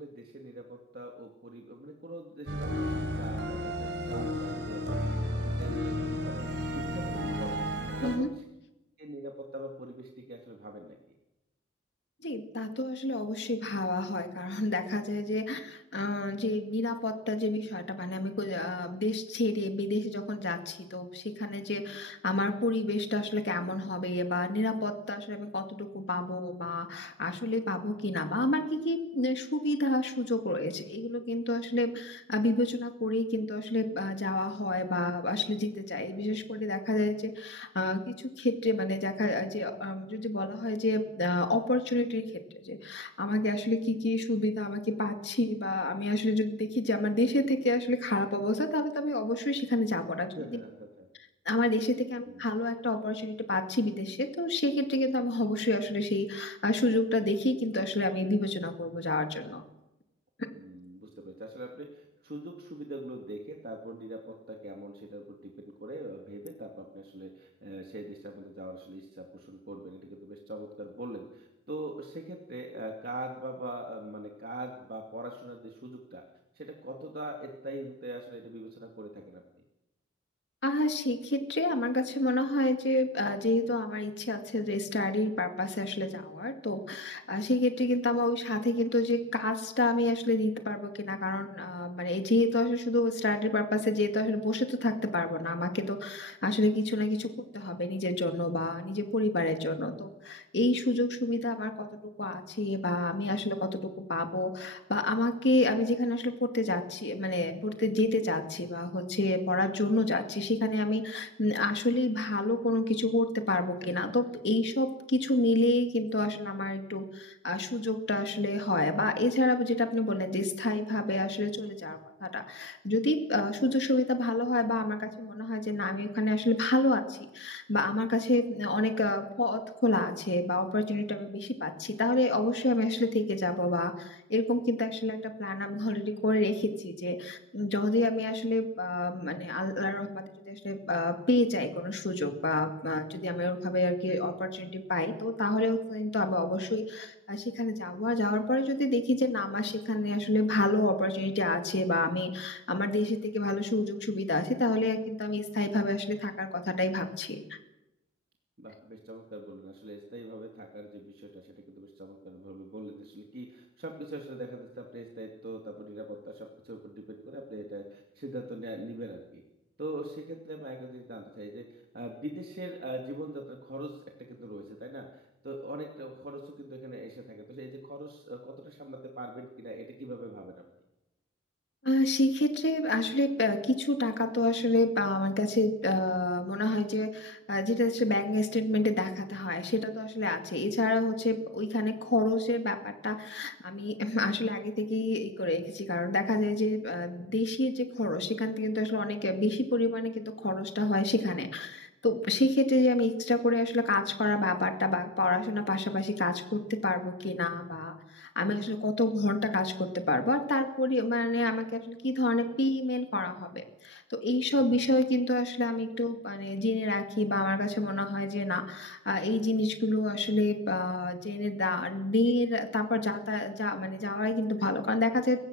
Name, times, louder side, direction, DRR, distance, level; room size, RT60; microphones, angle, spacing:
voice 1, 0.0-7.7 8.0-8.4 9.0-11.0 36.3-36.4 50.4-51.1 52.2-52.5 60.5-76.2 76.5-79.4 113.8-114.1 158.6-169.4 169.8-180.6 214.5-214.8, right 1 dB, 55° right, 1 dB, 2.3 m, -42 dB
sound 1, 2.5-8.2, equal, 80° right, 3.8 m, -32 dB
voice 2, 12.2-42.2 42.5-50.6 51.5-59.6 80.6-97.3 97.5-101.9 102.2-157.4 181.8-225.4, left 2 dB, 70° left, 5 dB, 2.3 m, -29 dB
27.0 x 15.5 x 6.5 m, 0.90 s
head